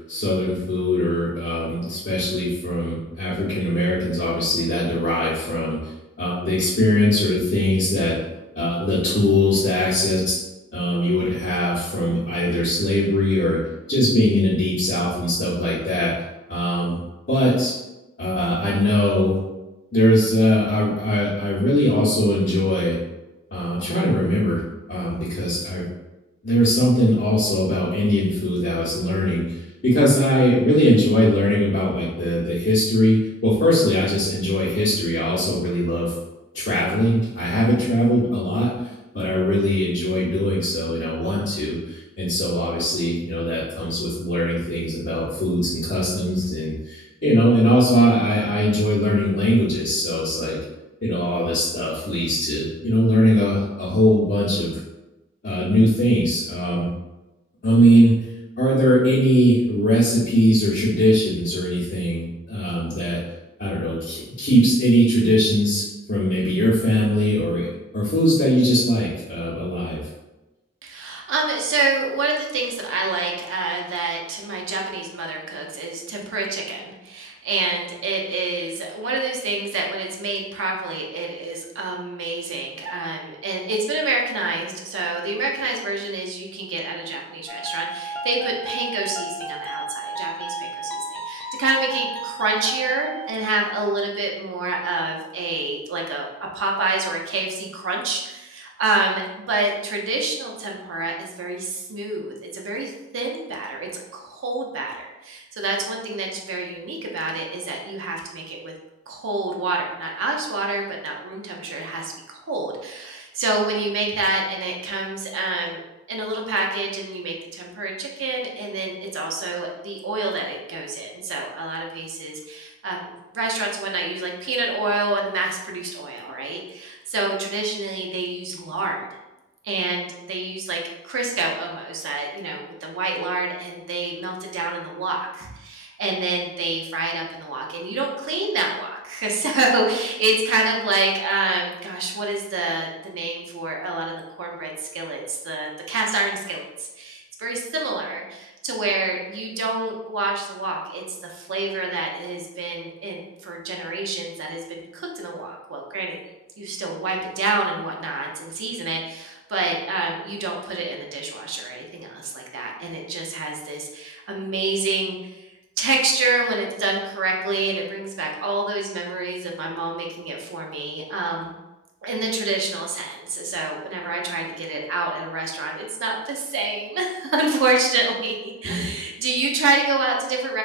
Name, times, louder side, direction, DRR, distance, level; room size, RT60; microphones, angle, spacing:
voice 1, 0.1-5.8 6.2-8.2 8.5-10.4 10.7-13.6 13.9-16.1 16.5-17.7 18.2-19.4 19.9-23.0 23.5-24.6 24.9-25.8 26.4-36.1 36.5-50.6 51.0-54.8 55.4-56.9 57.6-58.1 58.6-63.2 63.6-67.7 67.9-70.0 178.6-178.9, equal, 55° left, -12 dB, 0.9 m, -20 dB
voice 2, 70.8-108.7 109.1-115.8 116.1-123.0 123.3-129.1 129.6-156.2 156.6-165.5 165.8-171.5 172.0-180.6, right 3 dB, 80° right, 1 dB, 0.5 m, -27 dB
sound 1, 87.5-93.3, right 2 dB, 5° left, 0.3 m, -32 dB
3.2 x 2.3 x 2.4 m, 1.0 s
head